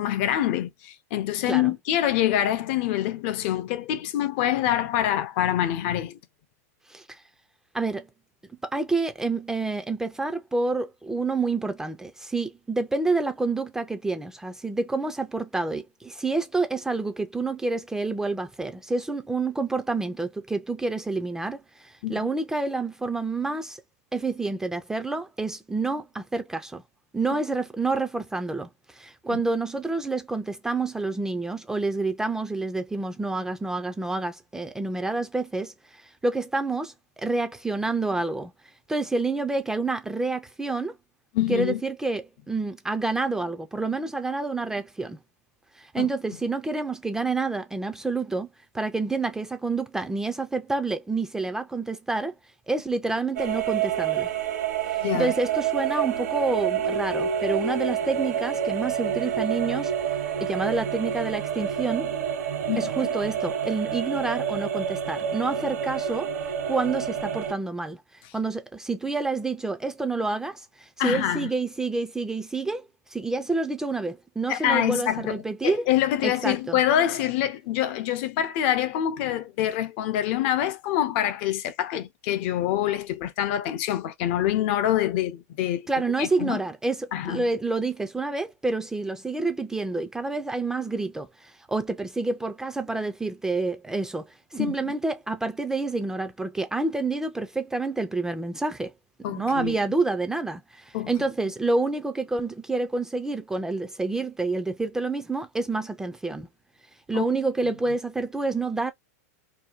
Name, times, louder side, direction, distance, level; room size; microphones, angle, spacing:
voice 1, 0.0-6.2 22.0-22.2 29.3-29.4 41.3-41.8 46.0-46.1 55.0-55.3 62.7-62.9 71.0-71.5 74.5-85.9 86.2-86.6 87.1-87.4 94.6-94.8 99.2-99.7 100.9-101.1 107.1-107.3, left 12 dB, 50° left, 0.5 m, -25 dB
voice 2, 6.9-7.2 7.7-8.1 8.6-23.8 24.1-26.8 27.1-38.5 38.9-40.9 41.5-45.2 45.8-48.5 48.7-52.3 52.7-54.3 54.9-59.9 60.4-62.1 62.8-66.3 66.7-68.0 68.3-72.8 73.1-75.9 76.2-76.8 85.9-98.9 99.3-106.5 107.1-108.9, right 3 dB, 5° right, 0.3 m, -28 dB
sound 1, 53.4-67.5, right 8 dB, 80° right, 1.1 m, -28 dB
2.7 x 2.2 x 2.3 m
supercardioid pair, 140°, 9 cm